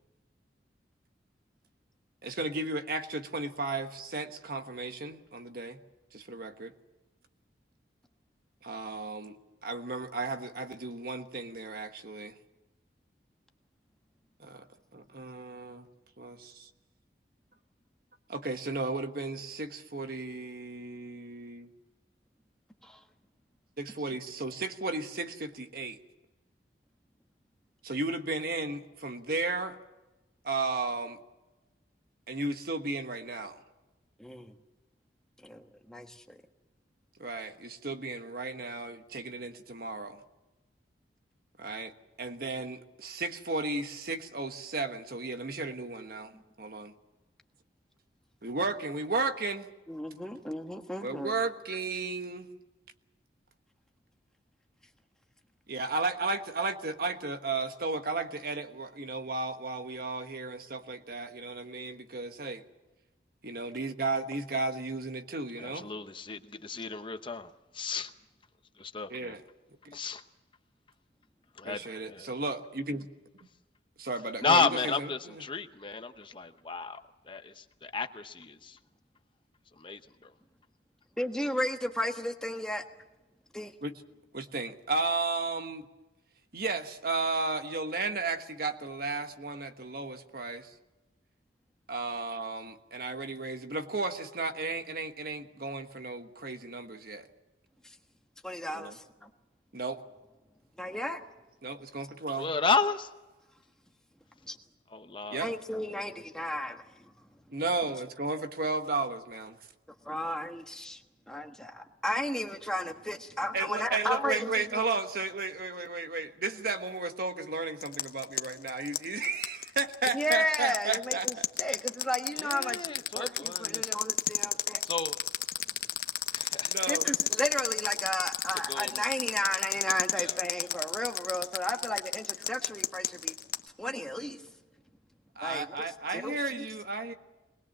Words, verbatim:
It's going to give you an extra twenty-five cents confirmation on the day, just for the record. Um, I remember I have to I have to do one thing there actually. Uh, uh, uh, plus. Okay, so no, it would have been six forty. six forty. So six forty, six fifty-eight. So you would have been in from there, um, and you would still be in right now. Mm. Yeah, nice trade. Right, you're still being right now, you're taking it into tomorrow. Right, and then six forty, six oh seven. So yeah, let me share the new one now. Hold on. We working, we working. Mm-hmm, mm-hmm, mm-hmm. We're working. Yeah, I like, I like to, I like to, I like to uh, Stoic. I like to edit, you know, while while we all here and stuff like that. You know what I mean? Because hey. You know, these guys these guys are using it too, you know? Absolutely. See it, get to see it in real time. It's good stuff. Yeah. Appreciate it. So look, you can sorry about that. Nah, man, I'm just intrigued, man. I'm just like, wow. That is the accuracy is it's amazing, bro. Did you raise the price of this thing yet? The which which thing? Um yes, uh Yolanda actually got the last one at the lowest price. Um, and I already raised it, but of course it's not. It ain't. It ain't. It ain't going for no crazy numbers yet. Twenty dollars. Nope. Not yet. Nope. It's going for twelve. Twelve dollars. Oh Lord. Nineteen ninety nine. No, it's going for twelve dollars, ma'am. Right. I ain't even trying to pitch. I, hey, when hey, I, look, wait, wait, hold on. So, wait, wait, wait, wait, wait. This is that moment where Stoic is learning something about me right now. He's. he's yeah, it makes me sick because it's like you know how much work you put in on this damn thing. So no. This is literally like a a, a ninety-nine ninety-nine type thing for real, for real. So I feel like the introductory price should be twenty at least. Like, I, I, I hear you. I.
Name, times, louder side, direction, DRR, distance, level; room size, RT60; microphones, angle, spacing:
voice 1, 2.2-5.8 6.1-6.7 8.6-9.4 9.6-12.4 14.4-14.6 14.9-15.9 16.2-16.7 18.3-21.7 23.8-26.0 27.8-29.8 30.4-31.2 32.3-33.6 37.2-40.2 41.6-41.9 42.2-46.3 46.6-46.9 48.4-49.7 50.2-50.3 51.0-52.5 55.7-62.6 63.4-65.9 69.1-69.4 69.8-70.0 71.6-73.1 74.0-75.1 83.8-83.9 84.3-85.8 86.5-90.7 91.9-97.3 98.7-98.9 99.7-100.0 101.6-102.5 105.3-105.5 107.5-109.6 113.5-121.4 126.6-127.0 135.4-137.1, right 3 dB, 55° right, 7 dB, 1.3 m, -34 dB
voice 2, 34.2-34.5 35.4-36.4 46.3-46.4 49.9-51.3 66.7-66.8 81.2-82.8 83.5-83.7 97.8-98.0 98.4-99.3 100.8-101.2 104.4-104.6 105.4-107.1 110.0-111.0 111.3-114.8 120.1-124.8 126.9-133.3 133.8-134.6 135.4-136.6, left 1 dB, 5° left, 4 dB, 1.4 m, -34 dB
voice 3, 65.6-68.1 68.8-69.3 69.9-70.2 71.6-72.3 74.4-77.0 77.3-78.8 79.8-80.3 102.4-103.1 104.9-105.4 122.4-124.0 124.8-125.2 126.3-126.7 128.5-129.0 130.2-130.4, left 4 dB, 30° left, 8 dB, 0.8 m, -32 dB
sound 1, 117.8-133.6, left 11 dB, 55° left, 1.0 m, -30 dB
22.5 x 20.5 x 7.4 m, 1.1 s
head